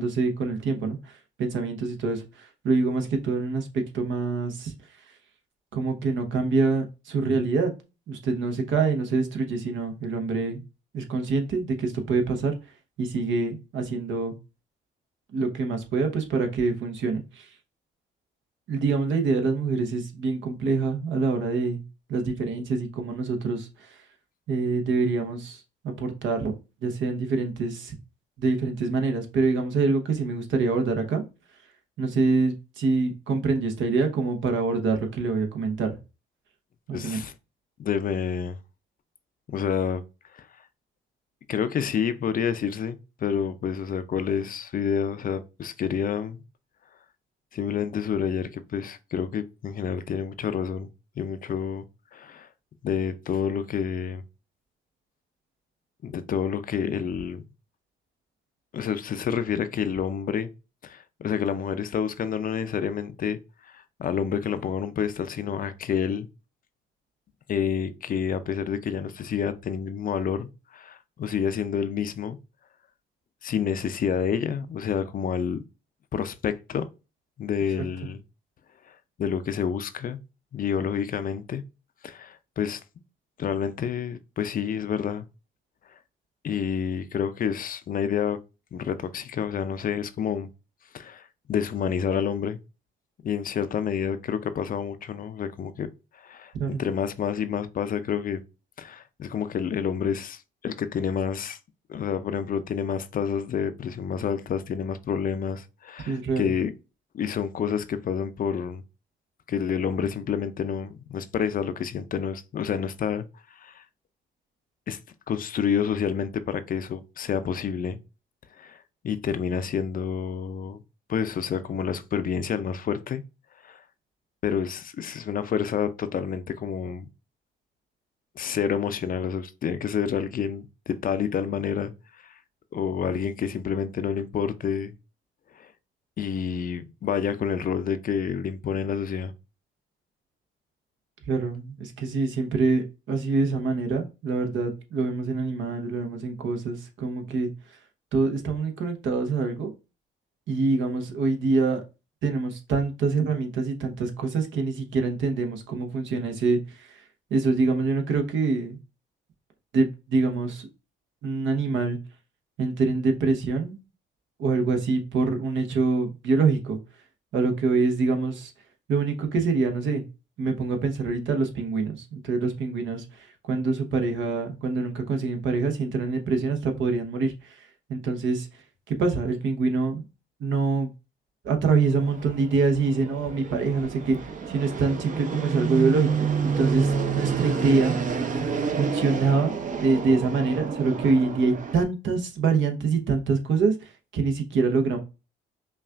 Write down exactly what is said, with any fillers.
con el tiempo, ¿no? Pensamientos y todo eso. Lo digo más que todo en un aspecto más como que no cambia su realidad. Usted no se cae, no se destruye, sino el hombre es consciente de que esto puede pasar y sigue haciendo lo que más pueda, pues para que funcione. Digamos, la idea de las mujeres es bien compleja a la hora de las diferencias y cómo nosotros eh, deberíamos aportar, ya sean diferentes, de diferentes maneras. Pero digamos, hay algo que sí me gustaría abordar acá. No sé si comprendió esta idea como para abordar lo que le voy a comentar, más o menos. Pues, deme, o sea, creo que sí, podría decirse, pero pues, o sea, ¿cuál es su idea? O sea, pues quería simplemente subrayar que pues creo que en general tiene mucha razón y mucho de todo lo que, de todo lo que el, o sea, usted se refiere a que el hombre, o sea, que la mujer está buscando no necesariamente al hombre que la ponga en un pedestal, sino a aquel eh, que a pesar de que ya no esté siga teniendo el mismo valor o siga siendo el mismo sin necesidad de ella, o sea, como al prospecto Exacto. del, de lo que se busca biológicamente, pues realmente, pues sí, es verdad. Y creo que es una idea retóxica, o sea, no sé, es como deshumanizar al hombre. Y en cierta medida creo que ha pasado mucho, ¿no? O sea, como que Claro. entre más, más y más pasa, creo que es como que el, el hombre es el que tiene más, o sea, por ejemplo, tiene más tasas de depresión más altas, tiene más problemas, Sí, es real. que, y son cosas que pasan por que el, el hombre simplemente no, no expresa lo que siente, no es, o sea, no está es construido socialmente para que eso sea posible y termina siendo, pues, o sea, como la supervivencia del más fuerte, pero es, es es una fuerza totalmente como cero emocional, o sea, tiene que ser alguien de tal y tal manera o alguien que simplemente no le importe y vaya con el rol de que le impone en la sociedad. Claro, es que sí, siempre ha sido de esa manera, la verdad, lo vemos en animales, lo vemos en cosas, como que todos estamos muy conectados a algo y digamos, hoy día tenemos tantas herramientas y tantas cosas que ni siquiera entendemos cómo funciona ese, eso, digamos, yo no creo que, de, digamos, un animal entre en depresión o algo así por un hecho biológico. A lo que hoy es, digamos, lo único que sería, no sé, me pongo a pensar ahorita los pingüinos. Entonces los pingüinos, cuando su pareja, cuando nunca consiguen pareja, si entran en depresión hasta podrían morir. Entonces, ¿qué pasa? El pingüino no atraviesa un montón de ideas y dice, no, mi pareja, no sé qué, sino es tan simple como es algo biológico. Entonces, nuestra idea funcionaba de, de esa manera, solo que hoy en día hay tantas variantes y tantas cosas que ni siquiera logramos.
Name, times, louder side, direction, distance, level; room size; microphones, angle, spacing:
voice 1, 0.0-4.7 5.7-7.7 8.1-10.6 10.9-12.5 13.0-14.4 15.3-17.5 18.7-21.8 22.1-24.0 24.5-26.5 26.8-27.9 28.4-31.2 32.0-36.0 36.9-37.2 96.6-96.8 106.1-106.5 141.3-147.5 148.1-149.7 150.5-151.8 152.2-157.0 157.3-158.8 159.7-160.7 161.2-162.0 162.6-163.8 164.4-166.8 167.3-168.5 168.9-170.0 170.4-178.5 178.9-180.0 180.4-180.9 181.4-187.9 188.8-195.0, right 4 dB, 75° right, 1.0 m, -25 dB
voice 2, 36.9-37.3 37.8-38.6 39.5-40.0 40.3-40.5 41.5-46.4 47.5-50.9 51.2-51.8 52.1-52.5 52.8-54.2 56.0-57.5 58.7-60.5 60.8-66.3 67.5-72.4 73.4-75.6 76.1-76.9 77.4-78.2 78.9-80.2 80.5-81.6 82.0-82.8 83.4-85.2 86.4-88.4 88.7-90.5 90.9-92.6 93.2-98.4 98.8-101.6 101.9-106.7 107.1-108.8 109.5-113.2 113.5-113.8 114.9-115.0 115.3-118.0 118.6-120.8 121.1-123.2 123.6-123.8 124.4-127.1 128.4-131.9 132.2-132.4 132.7-134.9 135.6-135.7 136.2-139.3, left 7 dB, 45° left, 0.4 m, -29 dB
Fixed-wing aircraft airplane, 181.6-191.8, right 5 dB, 40° right, 0.6 m, -29 dB
5.5 x 2.3 x 2.4 m
cardioid pair, 90°, 20 cm